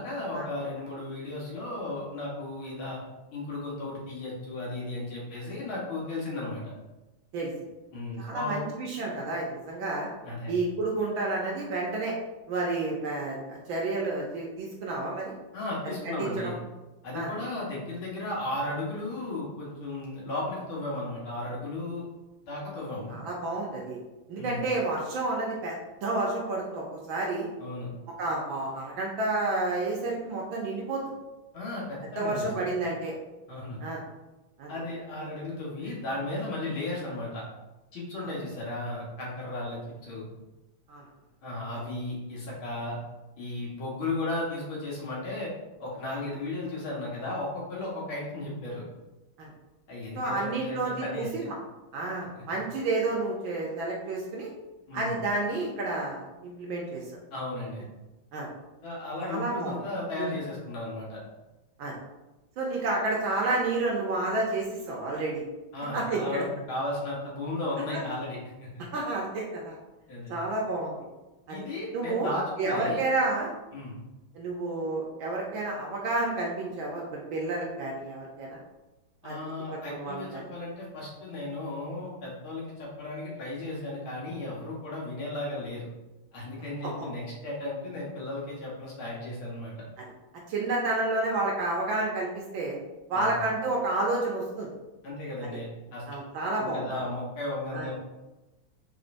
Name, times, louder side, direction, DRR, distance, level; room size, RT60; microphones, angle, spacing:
voice 1, 0.0-3.0 3.3-6.7 7.9-8.7 10.2-10.6 15.5-16.6 17.0-22.0 22.4-23.2 24.4-24.7 27.6-27.9 31.5-32.7 33.5-33.8 34.7-37.4 37.9-40.3 41.4-43.0 43.4-45.5 45.8-48.8 49.9-51.3 52.3-52.4 54.9-55.2 57.3-57.8 58.8-61.2 65.7-68.8 70.1-70.4 71.5-73.0 73.7-74.0 79.2-85.9 86.3-89.7 93.1-93.4 95.0-96.0 96.6-97.9, left 2 dB, 70° left, -5 dB, 2.1 m, -35 dB
voice 2, 8.2-10.1 10.5-12.1 12.5-15.3 15.8-16.5 17.1-17.3 23.1-24.0 24.3-27.5 28.2-31.0 32.2-33.1 33.8-34.0 34.6-34.7 40.9-41.0 49.4-49.5 50.1-51.5 51.9-54.5 54.9-57.2 58.3-58.5 59.2-59.8 60.2-60.3 61.8-62.0 62.6-65.4 65.9-66.4 67.9-68.0 68.8-69.8 70.3-70.9 71.5-71.7 71.9-73.5 74.3-78.6 79.2-79.3 79.7-80.5 86.8-86.9 90.0-90.1 90.5-92.8 93.1-94.7 96.1-96.9 97.7-97.9, right 2 dB, 70° right, -2 dB, 1.4 m, -30 dB
5.2 x 3.7 x 2.6 m, 1.0 s
omnidirectional pair, 2.4 m